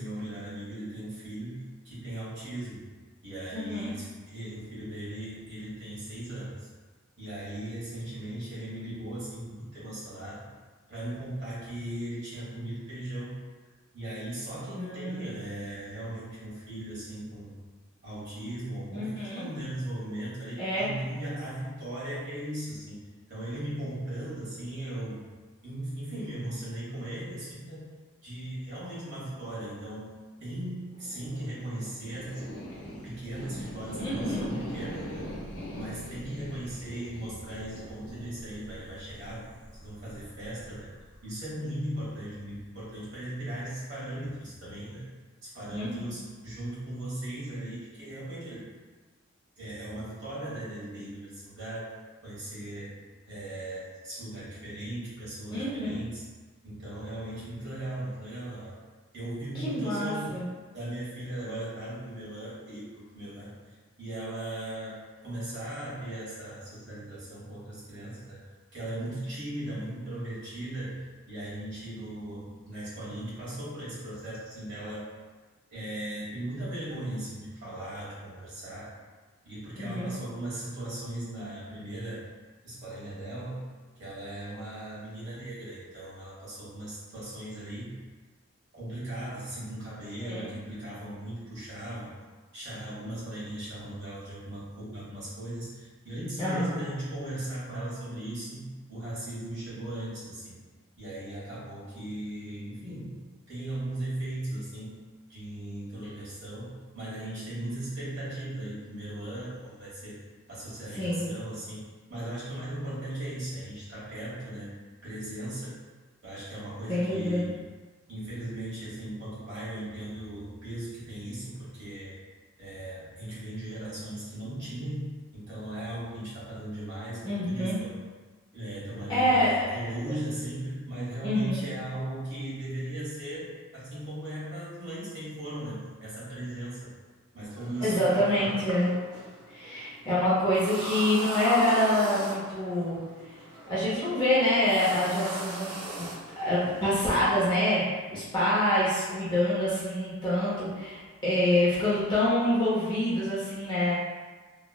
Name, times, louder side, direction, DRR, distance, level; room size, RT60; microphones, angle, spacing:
voice 1, 0.0-2.9 3.2-6.7 7.2-10.4 10.9-13.3 13.9-17.6 18.0-23.0 23.3-25.3 25.6-27.9 28.2-30.1 30.4-32.4 33.0-35.3 35.7-39.4 39.7-40.9 41.2-45.0 45.5-48.7 49.6-51.9 52.2-52.9 53.3-56.3 56.6-58.7 59.1-60.4 60.7-68.4 68.7-75.0 75.7-78.9 79.4-82.2 82.6-83.6 84.0-88.0 88.7-92.1 92.5-100.6 101.0-105.0 105.3-110.2 110.5-111.8 112.1-114.7 115.0-115.8 116.2-117.5 118.1-122.1 122.6-127.9 128.5-136.9 137.3-138.6, right 1 dB, 55° right, -9 dB, 1.2 m, -38 dB
voice 2, 3.5-3.9 14.8-15.2 18.9-19.4 20.6-20.9 34.0-34.4 45.7-46.1 55.5-56.0 59.5-60.4 79.8-80.1 90.2-90.5 96.4-96.7 111.0-111.3 116.9-117.4 127.2-127.8 129.1-129.8 131.2-131.6 137.8-138.9 139.5-143.0 143.7-146.1 146.4-153.9, left 1 dB, 20° left, -9 dB, 0.6 m, -26 dB
Giant flying airship, 30.9-41.3, equal, 60° left, 0.8 m, -41 dB
sound 1, 137.5-147.6, right 1 dB, 75° right, 0.6 m, -39 dB
3.0 x 2.2 x 2.2 m, 1.4 s
head